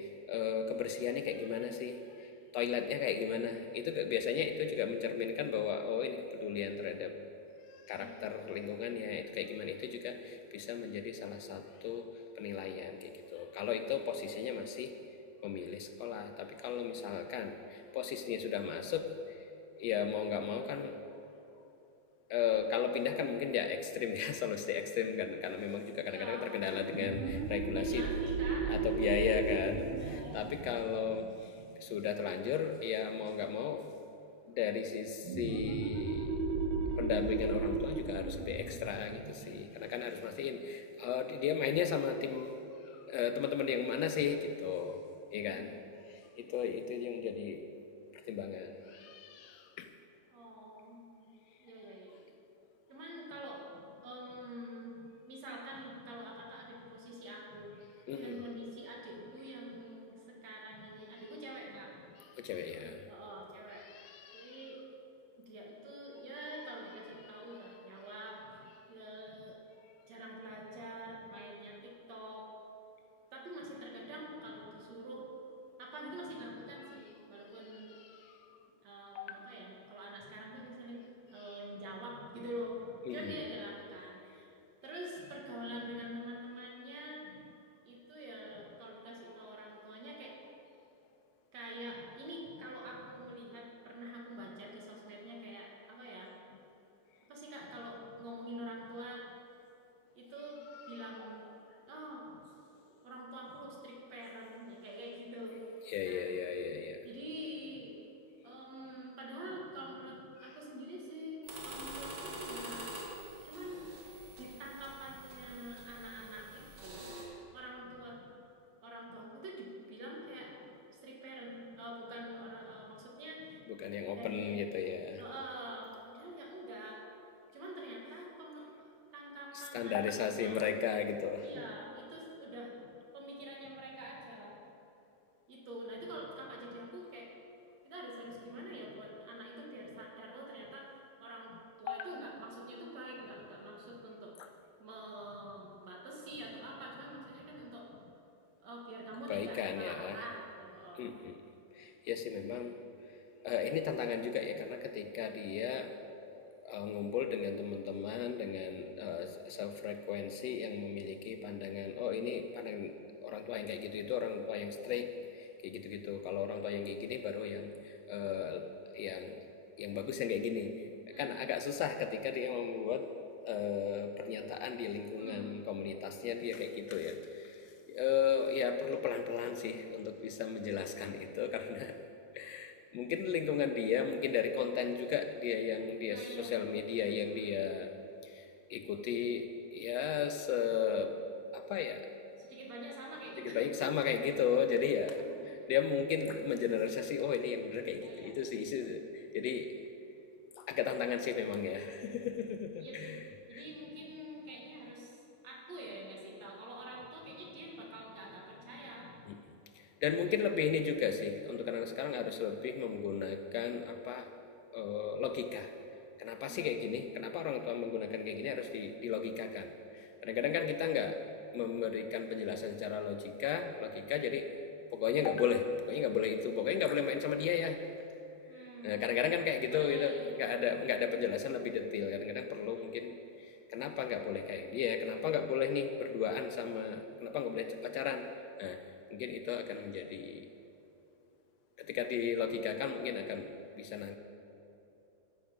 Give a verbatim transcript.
e, kebersihannya kayak gimana sih, toiletnya kayak gimana. Itu biasanya itu juga mencerminkan bahwa oh ini kepedulian terhadap karakter lingkungannya itu kayak gimana. Itu juga bisa menjadi salah satu penilaian kayak gitu. Kalau itu posisinya masih memilih sekolah. Tapi kalau misalkan posisinya sudah masuk, ya mau nggak mau kan e, kalau pindah kan mungkin ya ekstrim ya, solusi ekstrim kan, karena memang juga kadang-kadang terkendala dengan regulasi atau biaya kan. Tapi kalau sudah terlanjur, ya mau nggak mau dari sisi pendampingan orang tua juga harus lebih ekstra gitu sih, karena kan harus mastiin uh, dia mainnya sama tim uh, teman-teman yang mana sih gitu, iya kan? Itu itu yang jadi pertimbangan. Dan kondisi adikku yang sekarang ini, adikku cewek kan? Oh cewek ya? Oh cewek. Jadi dia itu ya tahu dikasih tahu nggak jawab, ya, jarang belajar, mainnya TikTok. Tapi masih terkadang kalau disuruh apa gitu masih lakukan sih, walaupun um, apa ya? Kalau anak sekarang tuh misalnya um, jawab gitu loh, dia dia lakukan. Terus pergaulan dengan teman-temannya itu ya kalau dikasih tahu orang tuanya kayak kayak ini, kalau aku melihat pernah aku baca di sosmednya kayak apa ya, apa sih kak kalau ngomongin orang tua itu bilang oh orang tua aku strict parent ya, kayak kayak gitu. Iya iya iya iya ya. Jadi um, padahal kalau menurut aku sendiri sih cuman di tangkapannya anak-anak itu orang tua orang tua aku tuh dibilang kayak strict parent, uh, bukan orang uh, maksudnya bukan yang open dari, gitu ya. Uh, padahal ya enggak, cuman ternyata tangkapan standarisasi mereka gitu. Iya, itu udah pemikirannya mereka aja. Itu, nah itu kalau kakak jadi aku kayak kita harus harus gimana ya buat anak itu biar sadar oh ternyata orang tua itu nggak maksudnya itu baik, nggak nggak maksud untuk membatasi atau apa, cuma maksudnya kan untuk oh, biar kamu kebaikan ya. Hmm, hmm. Ya sih memang uh, ini tantangan juga ya, karena ketika dia uh, ngumpul dengan teman-teman dengan uh, sefrekuensi yang memiliki pandangan oh ini pandangan orang tua yang kayak gitu itu orang tua yang strict kayak gitu-gitu. Kalau orang tua yang kayak gini baru yang uh, yang yang bagus yang kayak gini. Kan agak susah ketika dia membuat uh, pernyataan di lingkungan komunitasnya dia kayak gitu ya. Uh, ya perlu pelan-pelan sih untuk bisa menjelaskan itu, karena mungkin lingkungan dia, mungkin dari konten juga dia yang dia sosial media yang dia ikuti ya se apa ya sedikit banyak sama kayak sedikit banyak sama kayak gitu. Jadi ya dia mungkin mengeneralisasi oh ini yang benar kayak gitu, itu sih itu. Jadi agak tantangan sih memang ya. Iya sih. Jadi mungkin kayaknya harus aku ya yang ngasih tahu. Kalau orang tua kayaknya dia bakal nggak nggak percaya. Dan mungkin lebih ini juga sih untuk anak sekarang harus lebih menggunakan apa uh, logika. Kenapa sih kayak gini? Kenapa orang tua menggunakan kayak gini harus di, dilogikakan. Kadang-kadang kan kita nggak memberikan penjelasan secara logika, logika jadi pokoknya nggak boleh, pokoknya nggak boleh itu, pokoknya nggak boleh main sama dia ya. Nah kadang-kadang kan kayak gitu, gitu nggak ada nggak ada penjelasan lebih detail. Kadang-kadang perlu mungkin kenapa nggak boleh kayak dia, kenapa nggak boleh nih berduaan sama, kenapa nggak boleh pacaran. Nah mungkin itu akan menjadi ketika dilogikakan mungkin akan bisa nanti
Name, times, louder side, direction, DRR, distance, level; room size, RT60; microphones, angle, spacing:
voice 1, 0.3-2.0 2.5-7.2 7.9-12.0 12.4-14.9 15.4-17.6 17.9-19.0 19.8-20.9 22.3-28.1 28.7-31.2 31.8-33.8 34.5-36.4 37.0-42.5 43.1-45.0 45.3-45.7 46.4-47.6 48.3-48.7 49.0-49.9 58.1-58.4 62.4-63.0 63.9-64.5 79.2-79.3 83.1-83.4 100.7-100.8 105.9-107.0 123.7-125.2 129.5-131.5 141.9-142.0 144.4-144.5 149.3-150.2 151.0-151.3 152.1-152.8 153.4-155.9 156.7-162.9 163.2-165.1 165.6-167.7 168.1-168.6 169.0-169.4 169.8-170.7 171.2-173.1 173.4-177.2 177.9-181.9 182.4-187.9 188.7-189.5 189.7-191.2 191.7-192.0 193.4-195.2 195.7-199.0 199.3-199.7 200.7-203.2 203.5-203.6 209.3-209.4 210.0-214.3 214.7-215.7 216.2-219.7 220.2-221.2 221.5-224.5 224.9-227.8 228.8-233.1 233.7-238.2 238.6-238.8 239.1-240.4 241.9-243.5 243.8-244.2, left 8 dB, 75° left, 8 dB, 1.6 m, -35 dB
voice 2, 7.9-8.3 8.7-9.0 26.1-27.0 27.7-28.9 30.0-30.4 45.4-45.7 50.3-51.3 51.6-52.3 52.9-53.6 54.0-55.0 55.3-61.9 62.8-63.8 64.3-64.8 65.5-69.6 70.1-72.4 73.3-75.2 75.8-77.9 78.8-82.8 83.1-84.5 84.8-87.3 87.8-90.4 91.5-96.3 97.3-99.3 100.1-100.6 100.9-101.5 101.9-102.3 103.0-105.6 106.0-106.3 107.0-108.0 108.4-112.8 113.4-113.9 114.4-117.1 117.5-118.2 118.8-120.5 121.0-123.6 124.1-124.7 125.2-127.0 127.5-130.5 131.4-132.7 133.1-134.6 135.5-137.3 137.8-140.9 141.2-141.5 141.8-144.5 144.8-147.9 148.6-151.1 171.1-171.3 175.2-175.5 186.1-186.5 187.0-187.5 192.4-193.6 195.2-195.3 195.6-195.7 198.0-198.4 202.8-203.2 203.5-209.1 216.4-216.7 228.4-229.0 229.7-230.7 232.7-232.9, right 1 dB, 65° right, -2 dB, 3.0 m, -46 dB
sound 1, 26.9-32.2 35.2-40.5, right 4 dB, 85° right, 2.4 m, -36 dB
sound 2, 111.4-117.2, right 1 dB, 45° right, 2.8 m, -46 dB
13.5 x 10.5 x 5.1 m, 2.9 s
omnidirectional pair, 3.4 m